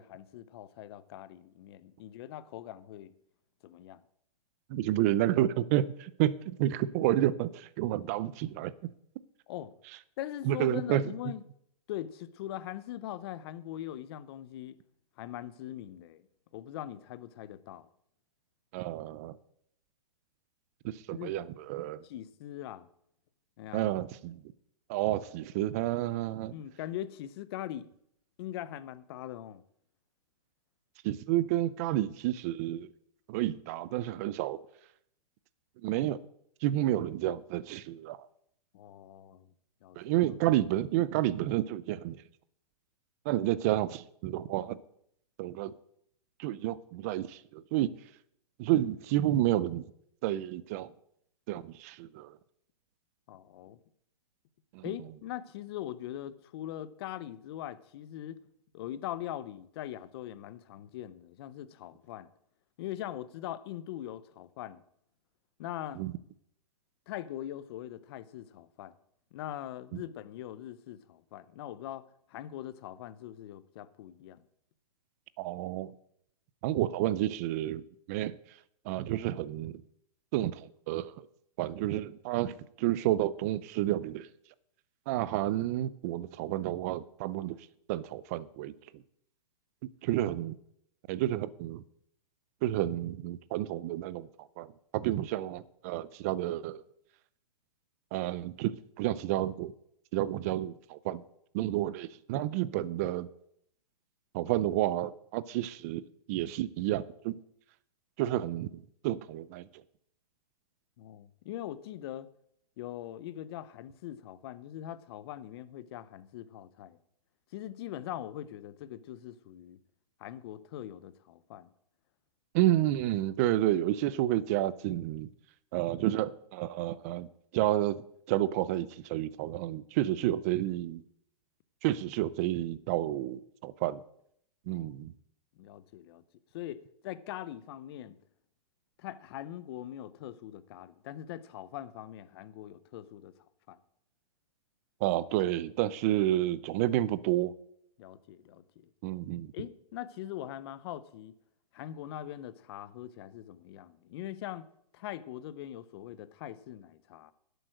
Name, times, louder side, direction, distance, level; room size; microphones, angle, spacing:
voice 1, 0.0-3.1 3.6-4.0 9.5-9.7 10.2-11.4 11.9-14.8 15.2-16.2 16.5-17.9 21.1-21.3 22.0-22.9 23.6-23.9 26.5-27.9 28.4-29.6 38.7-39.5 39.8-40.1 53.3-53.8 54.8-58.4 58.7-62.3 62.8-64.8 65.6-66.0 67.1-69.0 69.3-74.4 90.1-90.2 111.0-112.3 112.8-117.0 117.5-119.8 120.2-121.7 134.7-134.9 135.6-136.2 136.5-138.2 139.0-143.3 143.7-143.8 148.0-148.9 149.5-151.3 151.7-154.7 154.9-157.3, left 12 dB, 40° left, 0.7 m, -42 dB
voice 2, 4.7-8.7 10.4-11.0 18.7-19.4 20.8-22.0 23.7-24.4 24.9-26.6 31.0-32.9 33.3-34.6 35.8-36.2 36.6-38.3 40.0-42.2 43.3-44.8 45.4-45.7 46.4-47.9 48.6-49.9 50.2-50.9 51.5-52.4 54.7-54.8 66.0-66.2 69.9-70.0 75.4-75.9 76.6-78.6 78.8-79.8 80.3-81.3 81.6-84.3 85.1-87.6 87.9-89.0 90.0-90.6 91.1-91.8 92.6-94.3 94.6-96.8 98.1-99.7 100.1-101.2 101.5-103.3 104.3-107.4 108.2-109.7 122.5-125.3 125.7-127.3 127.5-131.0 131.8-134.0 134.7-135.1 145.0-147.5 149.0-149.5, right 14 dB, 25° right, 0.4 m, -30 dB
11.0 x 7.9 x 6.3 m
hypercardioid pair, 155°, 21 cm